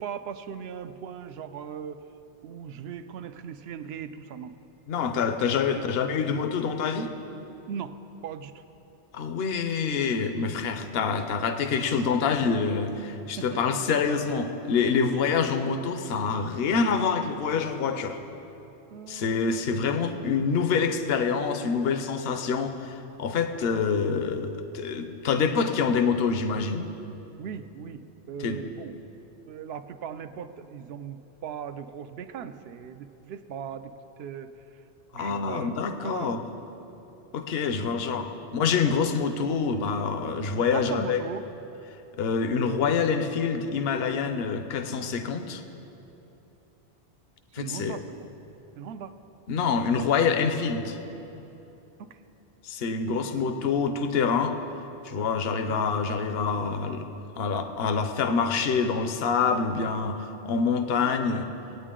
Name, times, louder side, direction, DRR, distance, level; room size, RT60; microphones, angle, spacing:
voice 1, 0.0-2.0 2.4-4.5 5.7-5.9 7.7-8.0 8.2-8.6 13.4-13.5 18.9-20.4 27.4-28.9 29.5-34.8 35.1-36.4 38.4-38.6 40.7-41.4 47.6-48.3 48.8-49.1 52.0-52.2 53.1-53.2 55.5-55.8 61.0-61.3, right 8 dB, 70° right, 11 dB, 0.8 m, -39 dB
voice 2, 4.9-7.1 9.1-18.2 19.1-26.9 28.4-28.6 35.1-36.4 37.3-38.3 38.5-41.2 42.2-45.6 47.5-48.0 49.5-51.0 52.6-54.6 55.0-57.1 57.4-61.5, left 5 dB, 65° left, 8 dB, 0.9 m, -26 dB
18.5 x 9.0 x 3.7 m, 3.0 s
omnidirectional pair, 1.1 m